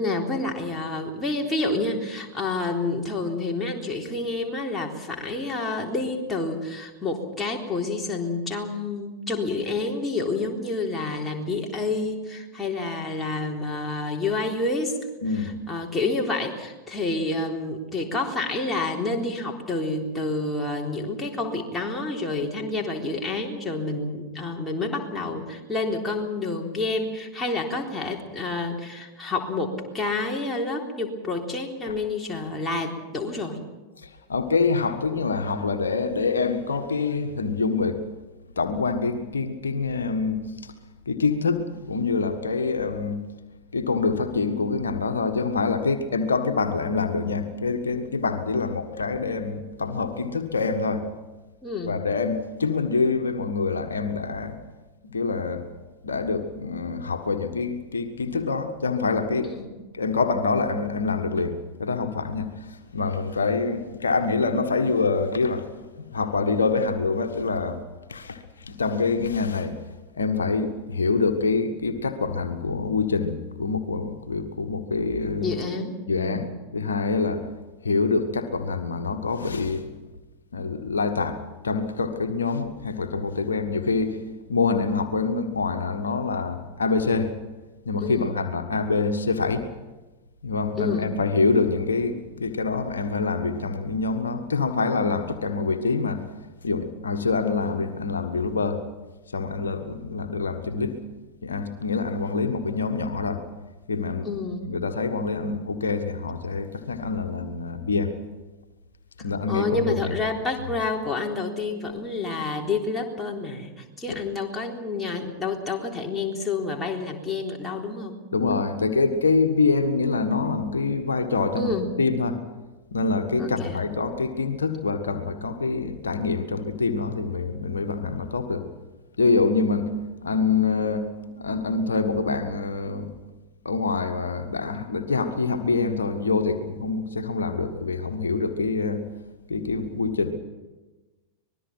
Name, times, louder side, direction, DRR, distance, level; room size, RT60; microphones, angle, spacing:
voice 1, 0.0-15.0 15.7-33.6 51.6-51.9 59.4-59.7 75.4-76.5 88.0-88.3 90.8-91.1 104.3-104.7 109.5-118.2 121.6-121.9 123.4-123.8, left 3 dB, 15° left, 0 dB, 3.8 m, -29 dB
voice 2, 34.0-38.0 38.6-40.7 41.1-43.2 43.7-51.1 51.8-54.6 55.0-55.7 56.0-59.5 59.9-67.8 68.1-69.8 70.1-75.5 76.1-76.5 76.7-77.5 77.8-80.0 80.5-84.2 84.5-87.3 87.8-89.7 90.4-96.2 96.6-98.8 99.3-101.0 101.4-103.4 103.9-104.3 104.6-108.1 109.2-110.0 114.1-114.2 118.3-122.4 122.9-128.6 129.2-129.9 130.2-131.1 131.4-133.1 133.6-139.0 139.5-140.3, left 4 dB, 70° left, 6 dB, 1.6 m, -25 dB
25.0 x 20.5 x 5.9 m, 1.2 s
figure-of-eight pair, 90°, 0 cm